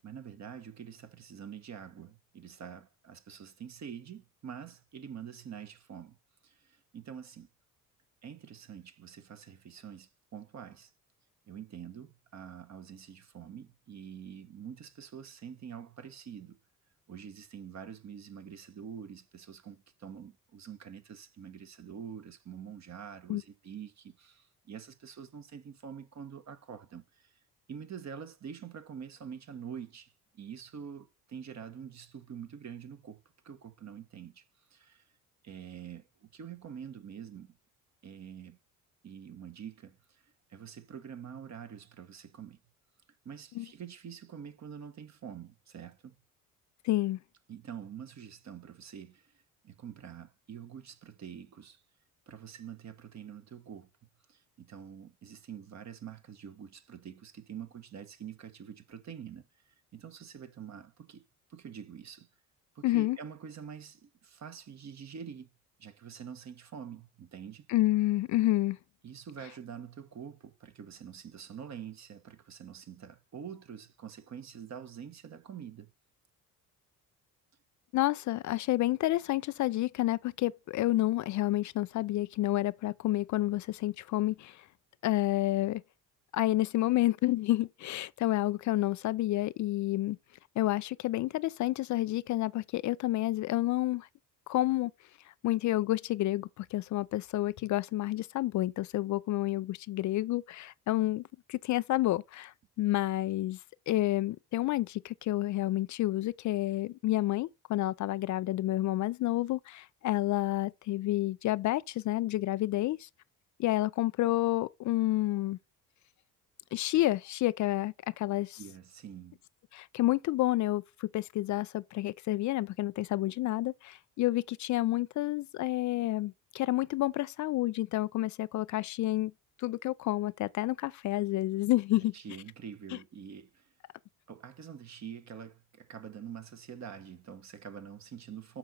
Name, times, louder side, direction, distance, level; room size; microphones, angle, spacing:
voice 1, 0.0-6.2 6.4-7.5 8.2-10.9 11.5-16.6 17.1-27.4 27.7-35.0 35.4-37.5 38.0-38.6 39.0-42.6 43.2-46.2 47.5-51.8 52.3-61.2 61.5-62.3 62.7-67.7 69.0-75.9 118.6-119.4 132.1-133.7 134.3-138.6, right 8 dB, 35° right, 1.2 m, -46 dB
voice 2, 46.8-47.2 62.8-63.2 67.7-68.8 77.9-84.7 85.0-85.8 86.3-90.2 90.6-94.1 94.5-94.9 95.2-101.2 101.5-103.6 103.9-113.1 113.6-115.6 116.7-118.6 119.7-129.3 129.6-132.1, left 16 dB, 40° left, 0.4 m, -29 dB
12.0 x 4.6 x 4.0 m
hypercardioid pair, 55°, 46 cm